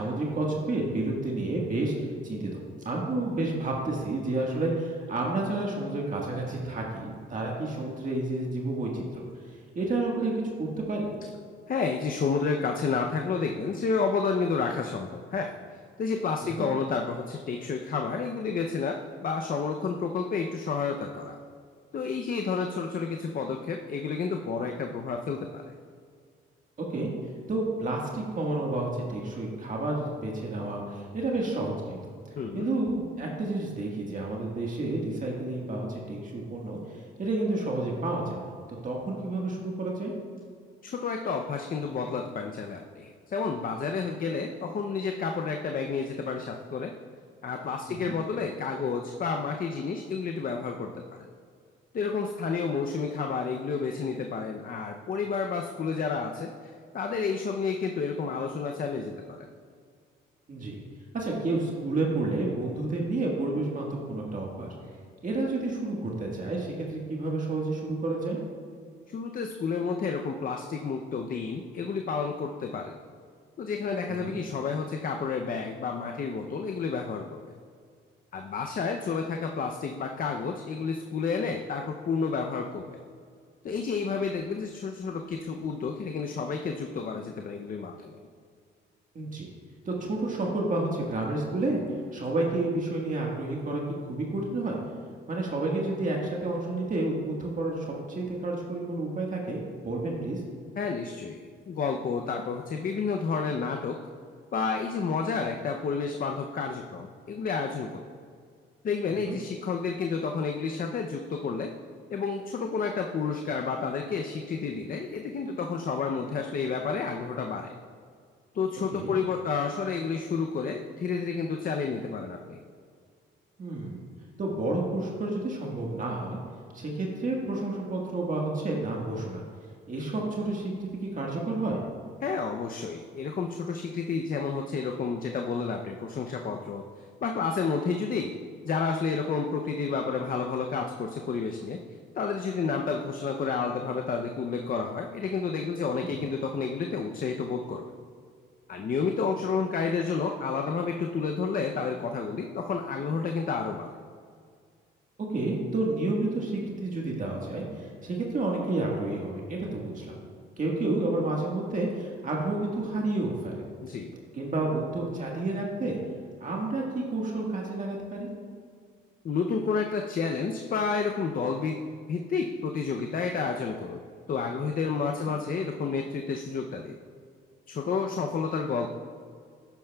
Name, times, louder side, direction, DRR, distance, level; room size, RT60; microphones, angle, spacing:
voice 1, 0.0-1.9 2.2-2.6 2.8-9.3 9.7-11.1 16.4-16.7 26.9-27.1 27.5-32.0 32.5-38.5 38.8-40.1 47.9-48.1 60.5-60.8 61.1-64.7 65.2-68.4 74.1-74.4 89.1-89.5 89.8-91.8 92.1-94.8 95.3-100.4 109.2-109.4 118.9-119.1 123.6-124.0 124.4-126.4 126.7-129.4 129.9-131.8 146.0-146.2 155.3-160.1 160.6-163.6 164.3-166.0 166.4-168.3, right 2 dB, 40° right, -1 dB, 1.6 m, -30 dB
voice 2, 11.7-15.5 16.0-21.4 21.9-25.7 32.4-32.7 40.8-46.9 47.4-51.0 51.9-56.5 56.9-59.5 69.1-73.0 73.6-77.4 78.3-83.0 83.6-88.2 100.8-104.0 104.5-108.0 108.8-111.7 112.1-117.7 118.5-122.6 132.2-136.8 137.2-138.3 138.6-141.8 142.1-147.8 148.7-153.9 163.8-164.1 169.2-171.8 172.1-174.0 174.3-176.9 177.7-178.9, left 5 dB, 45° left, 4 dB, 0.6 m, -30 dB
11.5 x 9.3 x 2.3 m, 2.1 s
cardioid pair, 90°, 20 cm